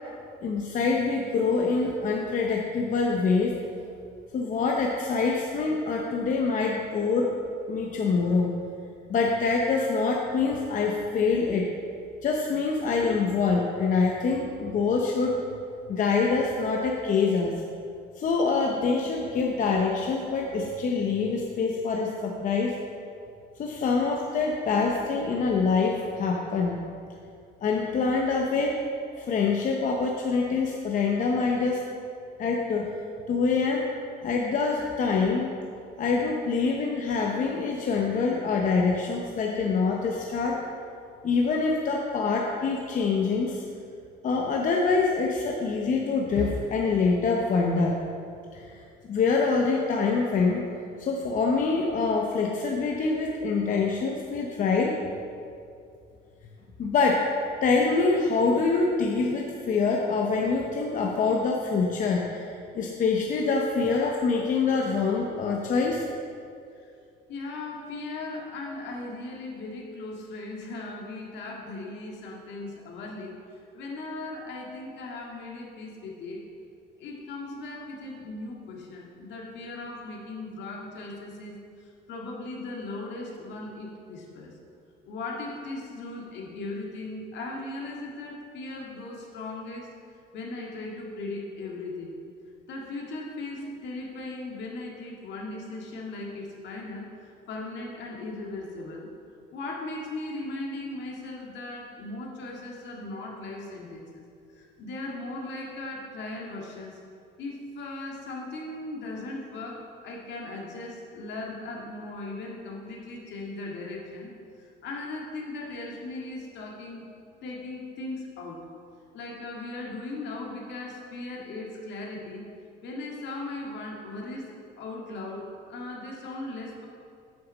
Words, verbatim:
Insight may grow in unpredictable ways. So, what excites me uh, today might bore me tomorrow. But that does not mean I fail it. Just means I evolve. And I think goals should guide us, not a cage us. So uh, they should give directions but still leave space for a surprise. So some of the best thing in a life happen. Unplanned away, friendship opportunities, random ideas at two a m. At the time, I do believe in having a general uh, directions like a north star, even if the path keep changing. Uh, otherwise, it's easy to drift and later wonder where all the time went. So for me, uh, flexibility with intentions with right. But tell me, how do you deal with fear uh, when you think about the future, especially the fear of making a wrong uh, choice? Yeah, fear and I really very close friends. We talk daily, sometimes hourly. Whenever I think I have made a peace with it, it comes back with a new question. That fear of making wrong choices is probably the loudest one it whispers. What if this rule e- everything? I have realized that fear grows strongest when I try to predict everything. The future feels terrifying when I treat one decision like it's final, permanent, and irreversible. What makes me reminding myself that more choices are not life sentences. They are more like uh, trial versions. If uh, something doesn't work, I can adjust, learn, or more, even completely change the direction. Another thing that helps me is talking, taking things out like uh, we are doing now because fear aids clarity. When I saw my one worries out loud, uh, they sound less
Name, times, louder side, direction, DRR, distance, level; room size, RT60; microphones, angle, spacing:
voice 1, 0.4-3.6 4.3-7.3 7.7-8.6 9.1-11.7 12.2-15.5 15.9-17.6 18.2-22.8 23.6-26.8 27.6-28.8 29.2-31.9 32.4-32.9 33.3-33.9 34.2-35.5 36.0-40.6 41.2-43.6 44.2-48.0 48.5-50.7 51.0-55.0 56.8-57.3 57.6-66.0, left 4 dB, 40° left, 0 dB, 0.8 m, -25 dB
voice 2, 67.3-73.4 73.7-76.4 77.0-84.5 85.1-89.9 90.3-92.2 92.7-99.1 99.5-104.2 104.5-107.0 107.4-114.3 114.6-117.0 117.4-118.6 119.1-122.5 122.8-126.9, left 2 dB, 65° left, -1 dB, 1.9 m, -38 dB
9.1 x 5.9 x 6.4 m, 2.5 s
cardioid pair, 130°, 20 cm